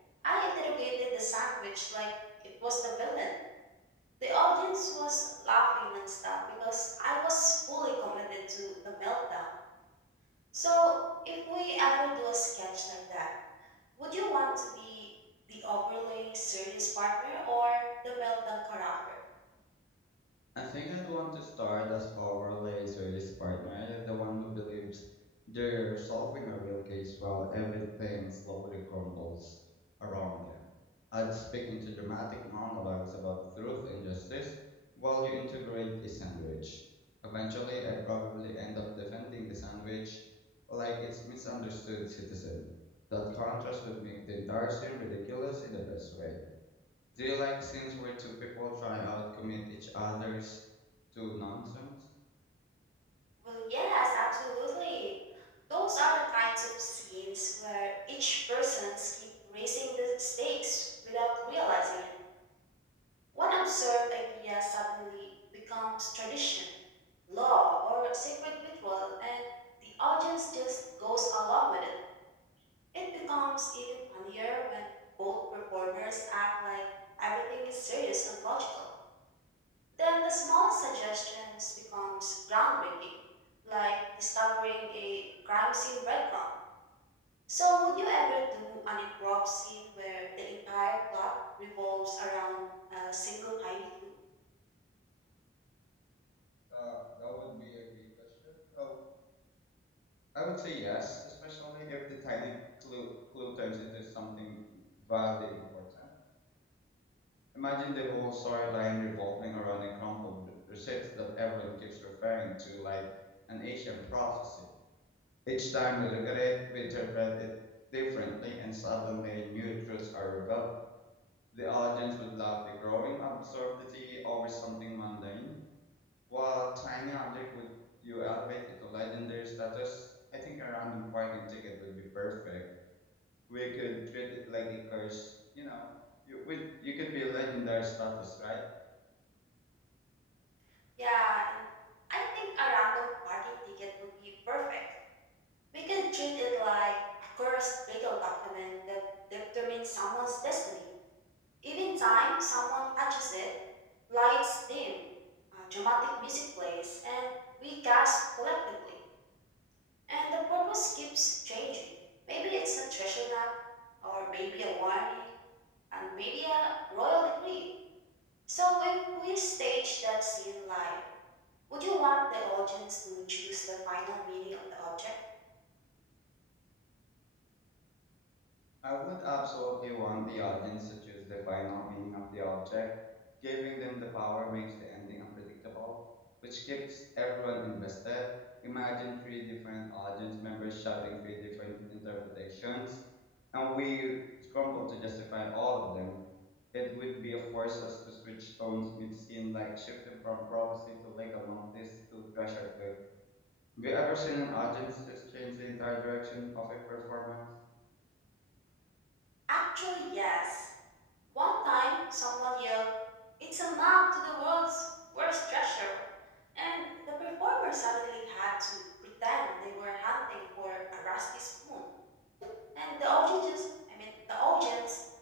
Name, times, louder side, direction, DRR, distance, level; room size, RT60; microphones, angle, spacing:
voice 1, 0.2-2.1 2.6-3.3 4.2-9.5 10.5-11.0 11.2-13.3 14.0-15.0 15.5-19.1 53.4-55.1 55.7-62.1 63.3-65.3 65.7-66.6 67.3-69.4 70.0-71.9 72.9-74.8 75.2-76.8 77.2-78.9 80.0-83.1 83.6-86.4 87.5-91.3 91.6-92.6 92.9-93.8 141.0-141.6 142.1-143.9 144.5-144.8 145.7-146.9 147.4-149.0 149.3-150.8 151.6-153.5 154.1-155.1 155.5-157.3 157.6-158.9 160.1-161.9 162.3-163.5 164.0-165.3 165.9-167.6 168.5-171.0 171.7-175.1 209.5-210.7 211.3-212.9 213.5-214.8 215.1-216.0 216.5-218.8 219.2-221.8 222.4-222.5 222.8-223.6 223.9-225.0, right 2 dB, 40° right, -6 dB, 0.7 m, -32 dB
voice 2, 20.6-25.0 25.5-29.6 30.0-30.7 31.1-34.5 35.0-36.8 37.2-40.2 40.7-42.6 43.1-46.4 47.2-50.6 51.2-52.0 96.7-98.9 100.3-104.6 105.0-106.1 107.5-113.0 113.5-114.7 115.5-117.5 117.9-120.7 121.5-125.6 126.3-127.7 128.0-130.1 130.4-132.6 133.5-135.9 136.3-138.6 178.8-182.9 183.4-186.0 186.4-188.2 188.6-193.0 193.5-194.2 194.5-196.2 196.7-202.9 203.8-207.5, left 1 dB, 70° left, -3 dB, 0.6 m, -38 dB
2.4 x 2.1 x 3.1 m, 1.1 s
head